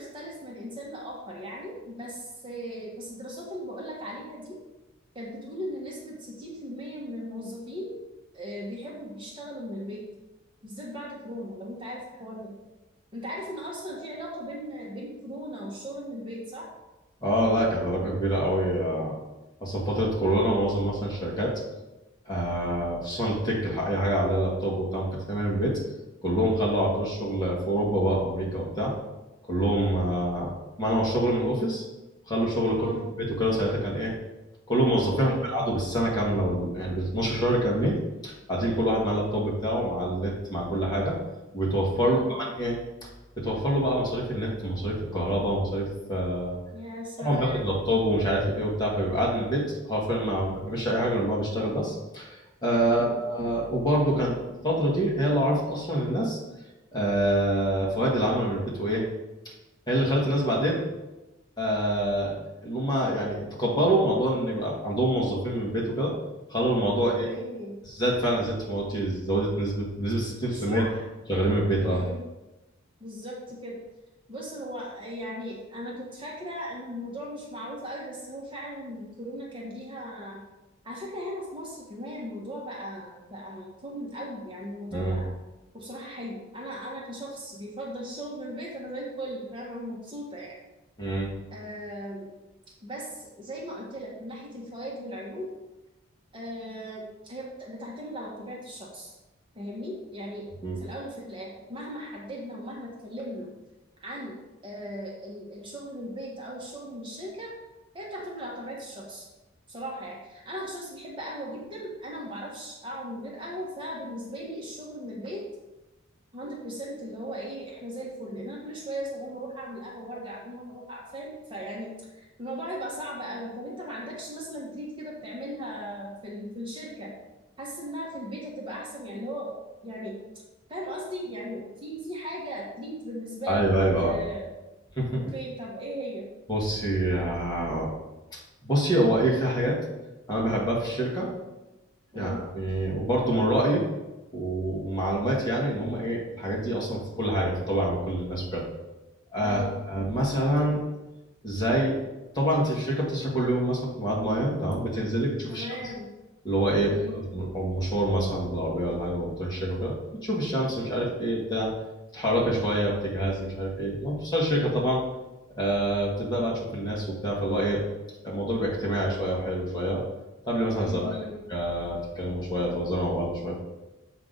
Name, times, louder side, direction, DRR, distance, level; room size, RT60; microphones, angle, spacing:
voice 1, 0.0-4.6 5.1-8.0 8.3-10.0 10.6-12.5 13.1-16.7 32.7-33.0 35.2-35.4 42.0-42.3 46.7-47.8 52.8-53.3 66.9-67.8 70.5-71.1 71.8-72.2 73.0-73.8 74.3-80.4 80.8-85.3 85.7-90.6 91.5-92.3 92.8-95.5 96.3-99.1 99.5-100.5 100.8-103.5 104.0-107.5 107.9-109.3 109.7-115.5 116.3-127.1 127.6-130.2 130.7-133.7 134.0-134.5 135.1-136.3 142.1-142.4 149.4-149.8 155.5-156.1 156.8-157.1 170.8-171.4, equal, 25° right, -3 dB, 1.4 m, -38 dB
voice 2, 17.2-19.2 19.6-21.5 22.3-25.7 26.2-28.9 29.5-30.5 30.8-31.8 32.3-34.1 34.7-37.9 38.2-41.2 41.5-43.1 43.4-46.5 47.2-54.4 54.6-56.4 56.9-59.1 59.5-59.6 59.9-60.8 61.6-62.3 62.6-66.1 66.5-67.3 67.9-70.8 71.3-72.0 84.9-85.2 91.0-91.3 100.6-100.8 133.5-134.2 135.0-135.2 136.5-137.9 138.3-139.8 140.3-141.3 142.1-143.8 144.3-148.6 149.3-150.8 151.4-151.9 152.3-155.7 156.4-161.7 162.1-165.0 165.6-167.8 168.2-170.0 170.5-171.2 171.5-173.5, right 1 dB, 20° left, -4 dB, 1.7 m, -26 dB
7.2 x 5.8 x 4.0 m, 1.0 s
head